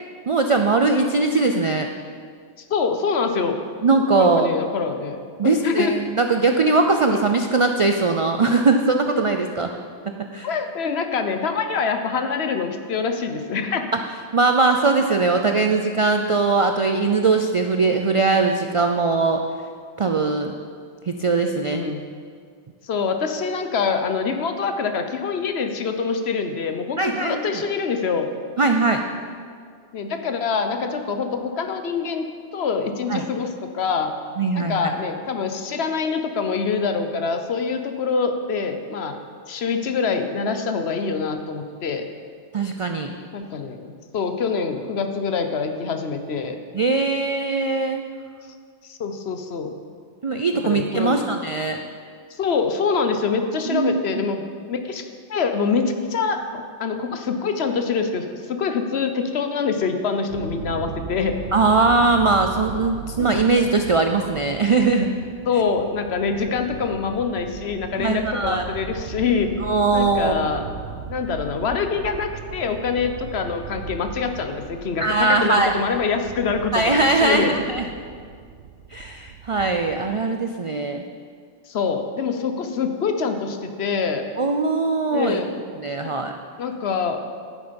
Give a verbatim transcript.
もうじゃあ丸一日ですね。そう、そうなんですよ。なんなんかね、だか、からね。ですね。なんか逆に若さんが寂しくなっちゃいそうな。そんなことないですか？うんなんかね、たまにはやっぱ離れるの必要らしいです。まあまあ、そうですよね。お互いの時間と、あと犬同士で触れ、触れ合える時間も多分必要ですうん。ね。そう、私なんか、あの、リモートワークだから基本家で仕事もしてるんで、もうほんはいとずーっと一緒にいるんですよ。はいはいはね、だから、なんかちょっと本当他の人間と一い。はい日過ごすとか、はいなんはいはい。かね、多分知らない犬とかもいるだろうから、そういうところで、まあ、週一ぐらい鳴らした方がいいよなと思って、確かに。なんかね、そう、去年くがつぐらいから行き始めて、ええそうそうそでもいいう。とこ見つけましうん、これ、たね。そう、そうなんですよ。めっちゃ調べて、でも、メキシコって、もうめちゃくちゃ、あの、ここすっごいちゃんとしてるんですけど、すっごい普通適当なんですよ。一般の人もみんな合わせて。ああ、まあ、そん、まあ、イメージとしてはありますね。そう、なんかね、時間とかも守んないし、なんかはい連絡とか忘れるはい。し、なんおー。か、なんだろうな、悪気がなくてお金とかの関係間違っちゃうんですよ。金額高くなるああ、こともあれば安くなるこはい。ともあるはいはいし。はい。はい、あるあるですね。そう。でもそこすっごいちゃんとしてて、おー、いいですで、ね。はなんか、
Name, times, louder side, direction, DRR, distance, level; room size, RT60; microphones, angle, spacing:
voice 1, 0.3-1.9 3.8-4.5 5.4-9.7 10.0-10.5 13.9-14.0 14.3-19.4 20.0-20.5 21.1-21.8 27.0-27.6 28.6-29.0 33.1-33.2 34.4-34.9 42.5-43.1 46.7-48.0 50.2-51.8 53.7-54.0 61.5-65.1 68.0-68.6 69.6-70.6 75.0-75.7 76.7-77.9 78.9-81.0 84.4-85.4 85.8-86.4, right 3 dB, 60° right, 5 dB, 0.3 m, -20 dB
voice 2, 2.7-3.5 4.2-5.9 7.1-7.2 10.4-13.8 21.7-22.0 22.8-28.3 29.9-32.3 32.5-34.1 34.5-39.2 39.5-42.1 43.3-46.6 48.9-49.7 50.5-51.2 52.3-54.4 54.7-61.4 63.2-63.3 65.4-69.5 69.9-70.6 71.1-77.6 81.7-84.2 85.1-85.5 86.0-87.2, left 5 dB, 65° left, 7 dB, 1.0 m, -25 dB
sound 1, 60.3-80.1, right 7 dB, 85° right, 1.1 m, -37 dB
10.5 x 8.6 x 5.2 m, 2.1 s
omnidirectional pair, 1.2 m